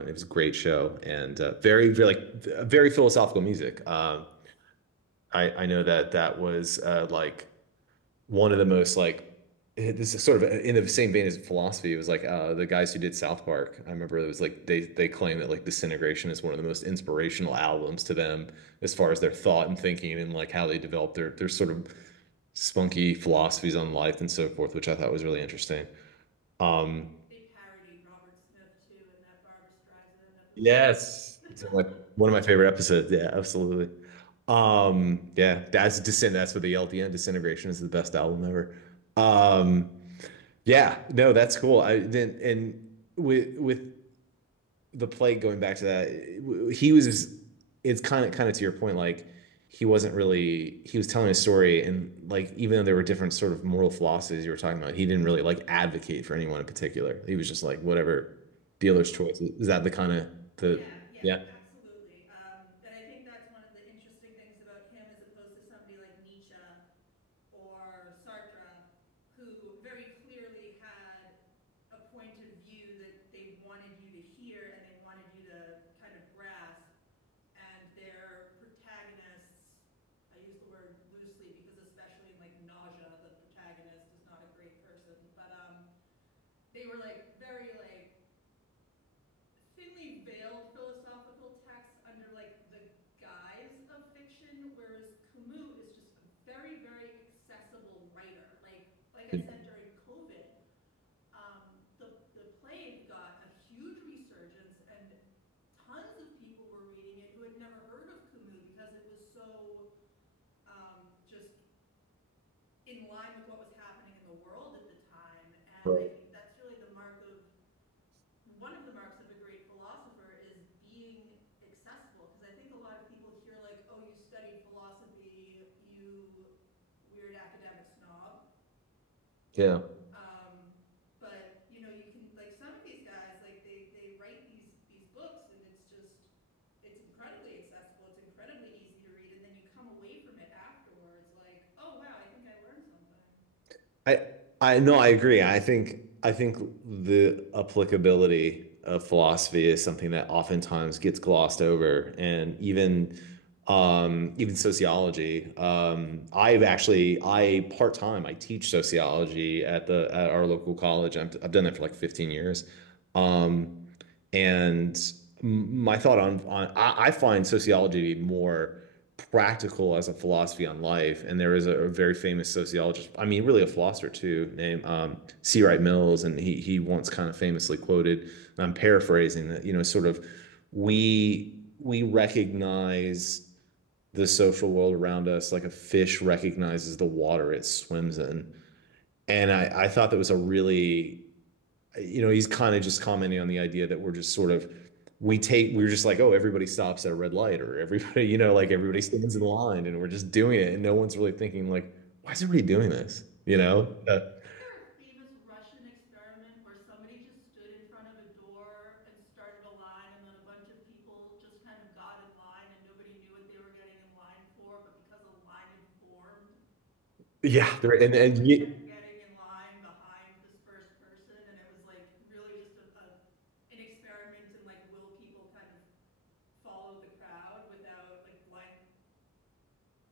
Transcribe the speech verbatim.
It was a great show and uh, very, very like very philosophical music. Um, I I know that that was uh, like one of the most like this is sort of in the same vein as philosophy. It was like uh, the guys who did South Park. I remember it was like they they claim that like Disintegration is one of the most inspirational albums to them as far as their thought and thinking and like how they develop their their sort of spunky philosophies on life and so forth, which I thought was really interesting. Um, They parodied Robert Smith too in that Barbra Streisand yes, it's like episode. one of my favorite episodes. Yeah, absolutely. Um, yeah, that's Descent. That's what they yelled at the end. Disintegration is the best album ever. Um, yeah, no, that's cool. I didn't, and with with the plague going back to that, he was. It's kind of kind of to your point, like he wasn't really. He was telling a story, and like even though there were different sort of moral philosophies you were talking about, he didn't really like advocate for anyone in particular. He was just like whatever dealer's choice. Is that the kind of the Yeah, yeah, yeah? absolutely. Um, but I think that's one of the interesting things about him as opposed to somebody like Nietzsche or Sartre, who very clearly had a point of view that they wanted you to hear and they wanted you to kind of grasp, and their protagonists, I use the word loosely because especially in like Nausea, the protagonist is not a great person, but um, they were like very like thinly veiled philosophical texts under like the guise of fiction, whereas Camus is just a very, very accessible writer. Like like I said during COVID, um, the the plague got a huge resurgence, and tons of people were reading it who had never heard of Camus because it was so um, just in line with what was happening in the world at the time. And I Right. think that's really the mark of one of the marks of a great philosopher is being accessible. Because I think a lot of people hear like, oh, you studied philosophy, you weird academic snob. Yeah. Um, but you know, you can like some of these guys, like they they write these these books, and it's just it's incredibly accessible. It's incredibly easy to read, and then you come away from it afterwards like, oh wow, I think I learned something. I I no, I agree. I think I think the applicability of philosophy is something that oftentimes gets glossed over, and even um, even sociology. Um, I've actually I part time I teach sociology at the at our local college. I've, I've done that for like fifteen years, um, and my thought on on I, I find sociology to be more practical as a philosophy on life. And there is a, a very famous sociologist, I mean, really a philosopher too, named um, C. Wright Mills, and he he once kind of famously quoted, and I'm paraphrasing that, you know, sort of we we recognize the social world around us like a fish recognizes the water it swims in. And I, I thought that was a really, you know, he's kind of just commenting on the idea that we're just sort of, we take, we're just like, oh, everybody stops at a red light, or everybody, you know, like everybody stands in line and we're just doing it. And no one's really thinking like, why is everybody doing this? You know? Uh, Wasn't there a famous Russian experiment where somebody just stood in front of a door and started a line, and then a bunch of people just kind of got in line, and nobody knew what they were getting in line for, but because a line had formed, yeah. There, and, people and just kept ye- getting in line behind this first person, and it was like really just a, a an experiment in like will people kind of follow the crowd without like blind.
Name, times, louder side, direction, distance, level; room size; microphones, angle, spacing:
voice 1, 0.0-4.2 5.3-7.3 8.3-9.2 9.8-18.5 18.8-21.8 22.6-25.9 26.6-27.1 30.6-31.3 31.7-31.8 32.2-34.2 34.5-38.7 39.2-39.9 40.2-40.4 40.7-42.7 43.2-43.8 44.9-47.3 47.8-49.2 49.7-58.2 58.8-60.3 60.6-60.8 61.2-61.4 99.3-99.4 115.9-116.1 129.6-129.8 144.1-144.2 144.6-146.0 146.2-148.6 148.8-153.1 153.7-162.6 163.1-163.7 164.3-165.1 165.4-168.7 169.3-175.2 175.4-181.4 181.8-183.4 184.1-188.5 189.3-191.1 191.9-194.7 195.2-201.9 202.2-203.2 203.5-204.2 217.4-218.6, right 6 dB, 45° right, 0.3 m, -25 dB
voice 2, 27.3-30.9 31.4-32.3 59.1-59.2 60.6-66.8 67.5-68.8 69.3-71.3 71.9-76.8 77.5-79.8 80.3-85.8 86.7-88.0 89.8-92.9 93.2-98.8 99.1-100.6 101.3-105.2 105.7-109.8 110.7-111.5 112.9-117.5 118.4-121.3 121.6-126.5 127.0-128.4 130.1-130.7 131.2-136.2 136.8-143.4 198.8-199.4 203.8-203.9 204.5-216.6 218.2-218.5 218.9-223.1 223.7-225.8 226.6-228.7, left 1 dB, 65° left, 3.3 m, -53 dB
14.0 x 5.6 x 4.2 m
head